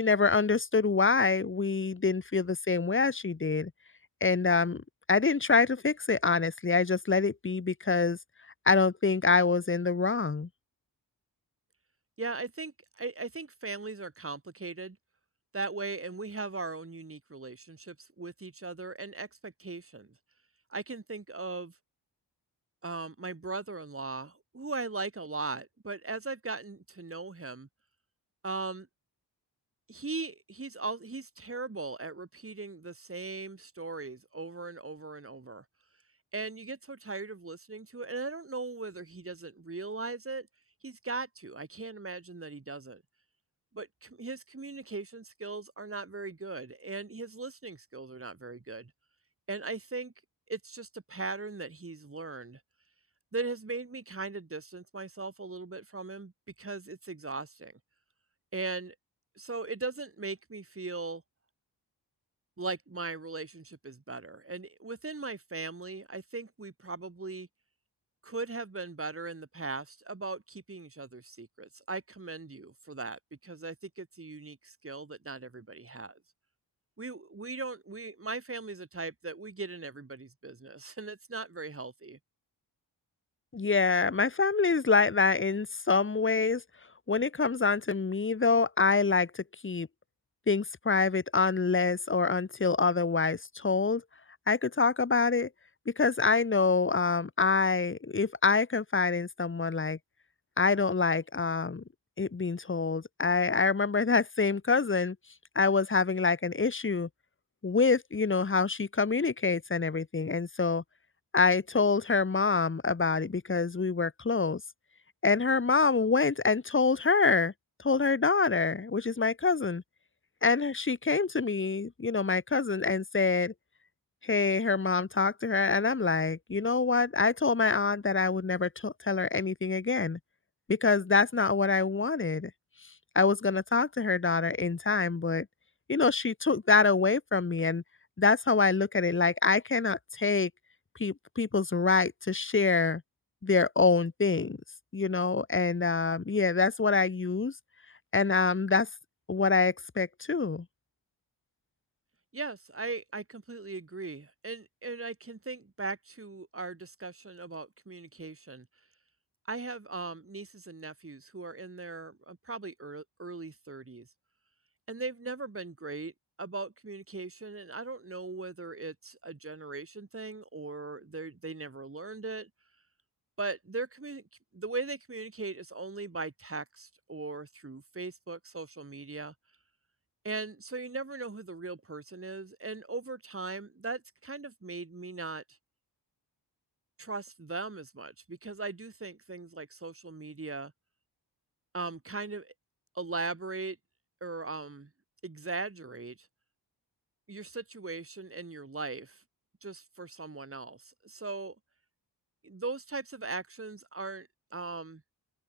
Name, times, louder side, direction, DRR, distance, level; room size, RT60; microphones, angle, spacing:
voice 1, 0.0-3.7 4.2-4.8 5.1-8.2 8.7-10.5 83.5-86.6 87.1-89.9 90.5-94.0 94.5-95.5 95.9-100.0 100.6-101.8 102.2-105.2 105.5-107.1 107.6-110.8 111.3-114.6 115.2-117.5 117.8-119.8 120.4-123.5 124.2-130.2 130.7-132.5 133.1-135.5 135.9-137.8 138.2-140.5 141.0-143.0 143.4-144.6 144.9-147.5 148.1-148.9 149.3-150.6, left 4 dB, 30° left, 1.3 m, -26 dB
voice 2, 12.2-15.0 15.5-20.1 20.7-21.8 22.8-27.7 28.4-28.9 29.9-35.6 36.3-40.5 40.8-43.0 43.7-48.9 49.5-50.1 50.5-52.6 53.3-56.3 56.6-57.7 58.5-58.9 59.4-61.2 62.6-67.5 68.2-76.2 77.0-82.2 152.3-158.6 159.5-164.1 164.9-166.1 166.4-172.5 173.4-174.2 174.5-179.3 180.2-185.6 187.0-190.7 191.7-192.5 192.9-193.8 194.2-194.9 195.2-196.3 197.3-199.2 199.6-201.6 202.4-205.0, right 3 dB, 30° right, 5.6 m, -39 dB
open air
wide cardioid pair, 120°, 43 cm